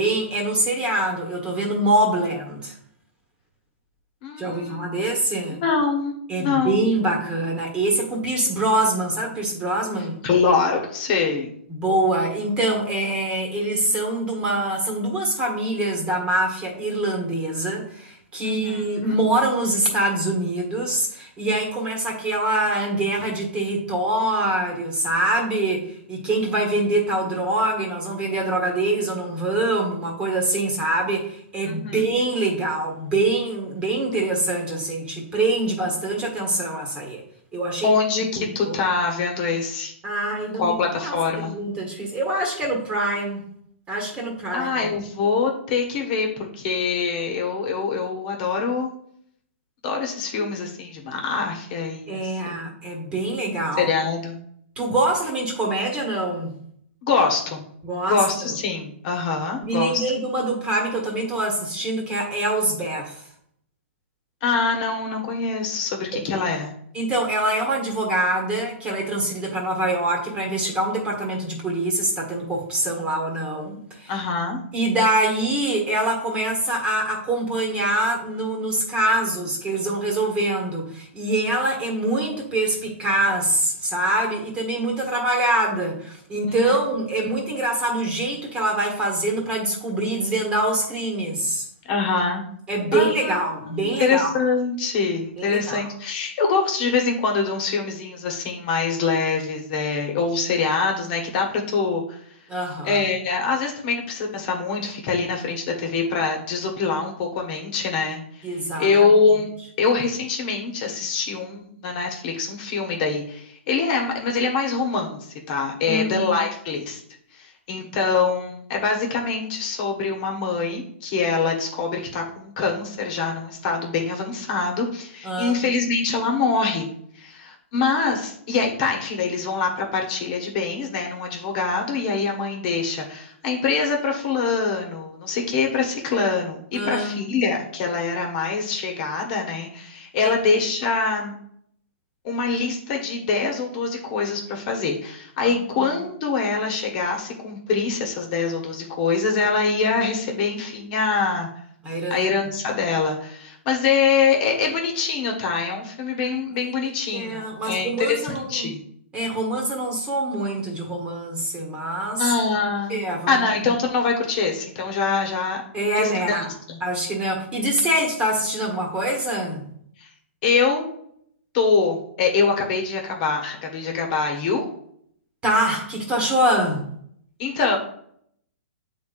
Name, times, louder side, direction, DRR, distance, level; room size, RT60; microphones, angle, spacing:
voice 1, 0.0-2.7 4.4-5.6 6.3-10.2 11.7-37.2 37.5-37.9 38.4-38.8 40.0-40.8 41.0-43.4 43.9-44.9 52.1-53.9 54.8-56.5 57.8-58.5 59.6-63.2 66.9-74.1 74.7-91.6 92.7-94.3 95.4-95.9 102.5-103.0 108.4-108.9 115.8-116.3 125.2-125.6 136.7-137.2 140.2-140.3 145.4-146.0 151.8-152.3 157.1-158.7 159.1-162.3 162.9-163.7 165.7-166.5 166.8-169.6 175.4-176.8, right 1 dB, 15° right, 0 dB, 1.5 m, -24 dB
voice 2, 4.2-5.0 5.5-6.9 10.2-11.5 18.4-18.8 31.6-32.0 37.8-39.9 40.6-41.5 44.5-48.9 49.8-52.7 53.8-54.4 57.0-57.6 58.1-60.0 64.4-66.7 74.1-74.6 86.5-86.8 91.8-92.4 92.9-102.2 102.8-109.5 109.8-117.0 117.3-126.9 127.1-141.4 142.2-151.5 152.1-158.8 162.2-163.0 163.3-165.6 165.9-166.1 166.4-166.8 170.0-170.1 170.4-170.8 171.5-174.7 177.4-177.8, left 5 dB, 45° left, 1 dB, 1.3 m, -24 dB
9.5 x 3.9 x 2.5 m, 0.67 s
hypercardioid pair, 140°, 7 cm